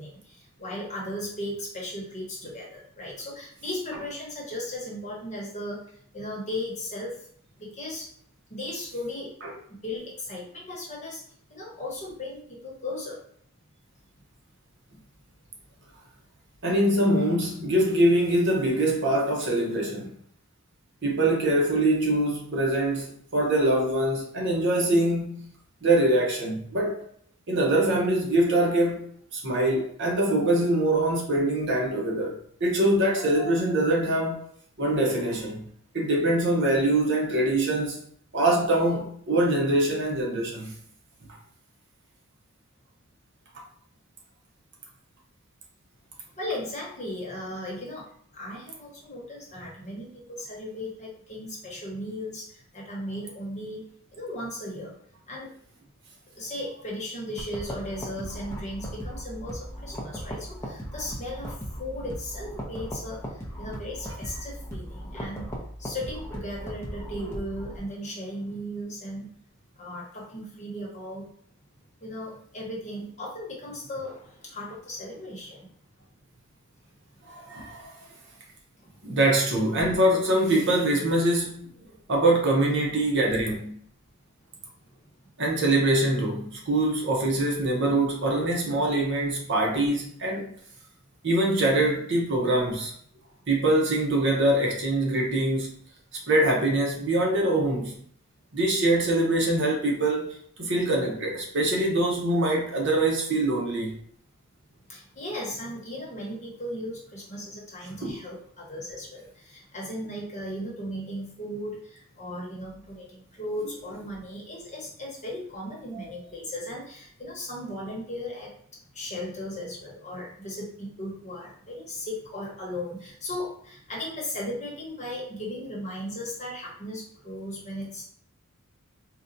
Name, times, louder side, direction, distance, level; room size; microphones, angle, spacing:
voice 1, 0.0-7.3 7.6-8.1 8.5-9.3 9.7-11.2 11.5-13.2 46.3-53.8 54.1-55.0 55.3-55.5 56.3-65.5 65.8-69.3 69.8-71.3 72.0-75.7 78.8-79.0 104.9-118.5 118.9-128.0, left 1 dB, 30° left, 1.0 m, -36 dB
voice 2, 16.6-20.2 21.0-25.5 25.8-27.0 27.5-34.4 34.8-35.6 35.9-38.0 38.3-40.7 77.3-77.9 79.0-81.7 82.1-83.8 85.4-90.5 91.2-92.9 93.5-95.7 96.3-98.0 98.5-100.3 100.6-103.9 108.0-108.2 115.9-116.0, right 1 dB, 55° right, 0.7 m, -24 dB
sound 1, 57.4-67.8, equal, 10° left, 0.5 m, -37 dB
4.1 x 2.2 x 2.6 m
head